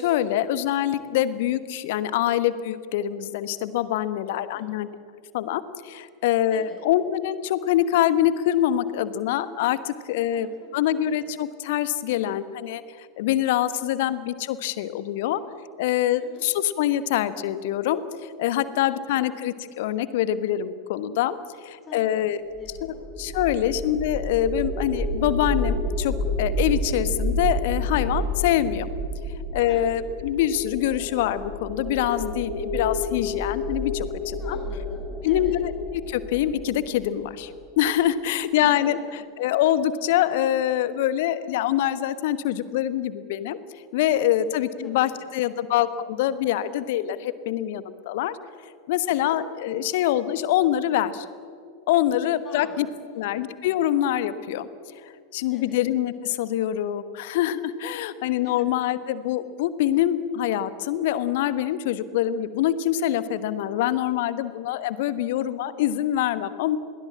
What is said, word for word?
Şöyle, özellikle büyük, yani, aile büyüklerimizden, işte, babaanneler, anneanneler falan, eee, onların çok, hani, kalbini kırmamak adına artık, eee, bana göre çok ters gelen, hani, beni rahatsız eden birçok şey oluyor. Eee, susmayı tercih ediyorum. Eee, hatta bir tane kritik örnek verebilirim bu konuda. Tabii, Eee, şö dinliyorum. şöyle, şimdi, eee, benim, hani, babaannem çok, eee, ev içerisinde, eee, hayvan sevmiyor. Eee, bir sürü görüşü var bu konuda. Biraz dini, biraz hijyen, hani, birçok açıdan. Anladım. Benim Evet. de bir köpeğim, iki de kedim var. Yani, eee, oldukça, eee, böyle, ya, onlar zaten çocuklarım gibi benim ve, eee, tabii ki bahçede ya da balkonda bir yerde değiller. Hep benim yanımdalar. Mesela, eee, şey oldu, işte, "Onları ver, onları bırak Anladım. gitsinler." gibi yorumlar yapıyor. Şimdi bir Evet. derin nefes alıyorum. Hani, normalde bu bu benim hayatım ve onlar benim çocuklarım gibi. Buna kimse laf edemez. Ben normalde buna, eee, böyle bir yoruma izin vermem ama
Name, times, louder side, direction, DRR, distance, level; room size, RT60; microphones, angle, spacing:
voice 1, 0.0-4.9 5.3-10.5 10.7-15.4 15.8-21.3 21.6-22.4 22.8-28.9 29.5-34.6 35.2-37.5 37.8-39.0 39.4-43.6 43.9-48.4 48.9-51.2 51.9-52.9 53.2-54.7 55.3-66.8, left 12 dB, 50° left, 14 dB, 1.3 m, -25 dB
voice 2, 6.5-6.9 10.3-11.3 13.7-14.2 16.2-16.5 18.8-19.3 21.8-23.1 29.6-29.9 34.4-35.7 38.6-39.3 44.5-45.5 45.9-46.0 49.0-49.4 52.4-52.8 53.1-53.5 55.5-55.8 58.4-58.7, left 2 dB, 25° left, 2 dB, 7.4 m, -46 dB
sound 1, 22.6-37.7, left 1 dB, 5° right, 5.8 m, -30 dB
27.5 x 22.0 x 7.5 m, 2.2 s
figure-of-eight pair, 90°, 0 cm